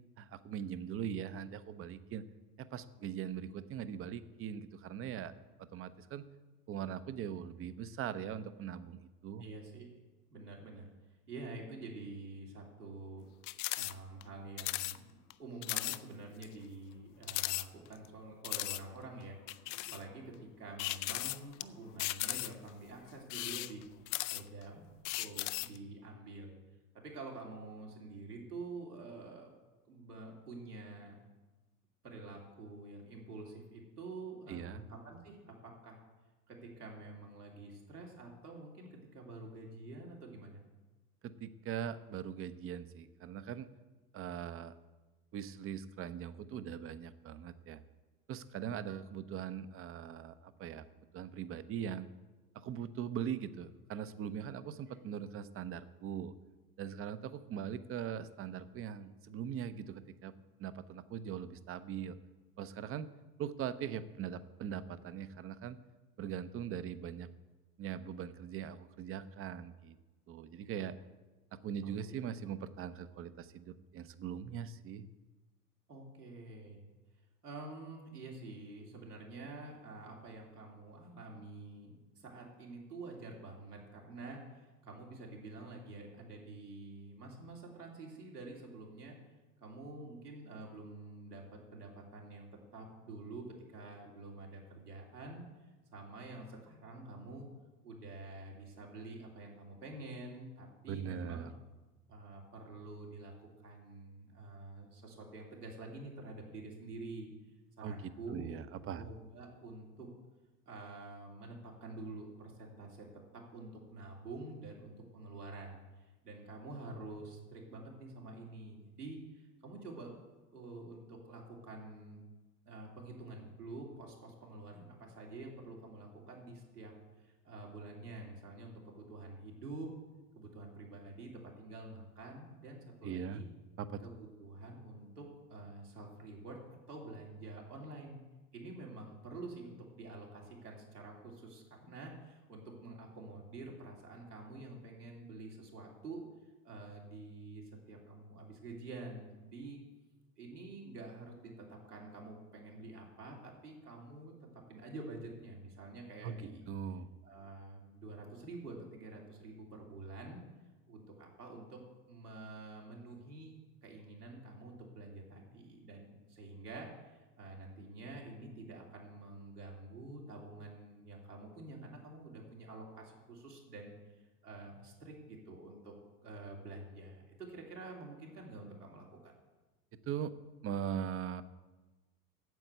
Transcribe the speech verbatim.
"Ah, aku minjem dulu ya, nanti aku balikin." Eh, pas gajian berikutnya nggak dibalikin gitu, karena ya otomatis kan pengeluaran aku jauh lebih besar ya untuk menabung itu. Iya sih, benar benar. Iya, itu jadi satu, mmm, hal yang umum banget sebenarnya di, eee, lakukan sol oleh orang-orang ya. Apalagi ketika memang tabungannya gampang diakses jadi lebih mudah untuk diambil. Tapi kalau kamu sendiri tuh, eee, be punya perilaku yang impulsif itu, eee, Iya. kapan sih? Apakah ketika memang lagi stres atau mungkin ketika baru gajian atau gimana? Ketika baru gajian sih, karena kan, eee, wishlist keranjangku tuh udah banyak banget ya. Terus kadang ada kebutuhan, eee, apa ya, kebutuhan pribadi yang aku butuh beli gitu. Karena sebelumnya kan aku sempat menurunkan standarku, dan sekarang tuh aku kembali ke standarku yang sebelumnya gitu ketika pendapatan aku jauh lebih stabil. Kalau sekarang kan fluktuatif ya pendadap pendapatannya karena kan bergantung dari banyaknya beban kerja yang aku kerjakan gitu. Jadi kayak akunya juga sih masih mempertahankan kualitas hidup yang sebelumnya sih. Oke, mmm, iya sih sebenarnya, eee, apa yang kamu alami saat ini tuh wajar banget karena kamu bisa dibilang lagi ada di masa-masa transisi dari sebelumnya kamu mungkin, eee, belum dapat pendapatan yang tetap dulu ketika belum ada kerjaan, sama yang sekarang kamu udah bisa beli apa yang kamu pengen, tapi memang Bener, Eee, perlu dilakukan, eee, sesuatu yang tegas lagi nih terhadap diri sendiri. oh gitu Saranku, ya, apa? coba untuk, eee, menetapkan dulu persentase tetap untuk nabung dan untuk pengeluaran. Dan kamu harus strict banget nih sama ini. Jadi, kamu coba, eee, untuk lakukan, eee, penghitungan dulu pos-pos pengeluaran apa saja yang perlu kamu lakukan di setiap, eee, bulannya. Misalnya untuk kebutuhan hidup, kebutuhan pribadi, tempat tinggal, makan, dan satu Iya, lagi apa tuh? kebutuhan untuk, eee, self reward atau belanja online. Ini memang perlu sih untuk dialokasikan secara khusus karena untuk mengakomodir perasaan kamu yang pengen beli sesuatu, eee, di setiap kamu habis gajian. Jadi ini nggak harus ditetapkan kamu pengen beli apa, tapi kamu tetapin aja budgetnya. Misalnya Oh kayak di gitu. Eee, dua ratus ribu atau tiga ratus ribu per bulan, untuk apa, untuk memenuhi keinginan kamu untuk belanja tadi dan sehingga, eee, nantinya ini tidak akan mengganggu tabungan yang kamu punya karena kamu udah punya alokasi khusus dan, eee, strict gitu untuk, eee, belanja. Itu kira-kira memungkinkan nggak untuk kamu lakukan? Itu me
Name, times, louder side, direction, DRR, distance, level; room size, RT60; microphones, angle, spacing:
voice 1, 0.2-2.2 2.6-5.3 5.6-6.3 6.7-9.5 34.5-34.8 41.2-43.7 44.1-44.7 45.3-47.8 48.3-50.8 51.1-52.1 52.5-56.3 56.8-60.3 60.6-62.2 62.6-63.1 63.4-65.8 66.2-67.3 67.8-70.0 70.3-71.0 71.5-75.1 100.9-101.5 107.8-109.0 133.0-133.4 133.8-134.0 156.2-157.1 180.1-180.3 180.6-181.4, right 8 dB, 30° right, 14 dB, 0.7 m, -41 dB
voice 2, 9.4-9.9 10.3-13.2 13.7-23.8 24.3-26.6 26.9-29.5 29.8-31.1 32.0-35.4 35.6-36.0 36.5-40.6 54.9-55.0 71.8-72.2 75.9-76.8 77.4-89.2 89.6-92.5 92.7-95.4 95.9-97.5 97.8-101.5 102.1-103.3 103.6-107.3 107.8-108.5 109.0-110.1 110.7-120.1 120.5-122.2 122.6-130.0 130.4-133.5 134.0-135.2 135.5-138.2 138.5-146.2 146.6-149.8 150.4-154.3 154.7-156.7 157.2-160.4 160.9-161.8 162.1-163.5 163.8-175.9 176.2-179.3, right 2 dB, 90° right, -1 dB, 3.0 m, -48 dB
sound 1, 13.4-13.9 14.2-14.3 14.6-15.0 15.3-15.4 15.6-16.0 16.4-16.5 17.2-18.1 18.4-18.8 19.5-20.0 20.8-21.6 22.0-22.7 23.2-24.6 25.0-25.8, left 18 dB, 55° left, 0.6 m, -37 dB
9.3 x 7.7 x 8.2 m, 1.2 s
hypercardioid pair, 85°, 45 cm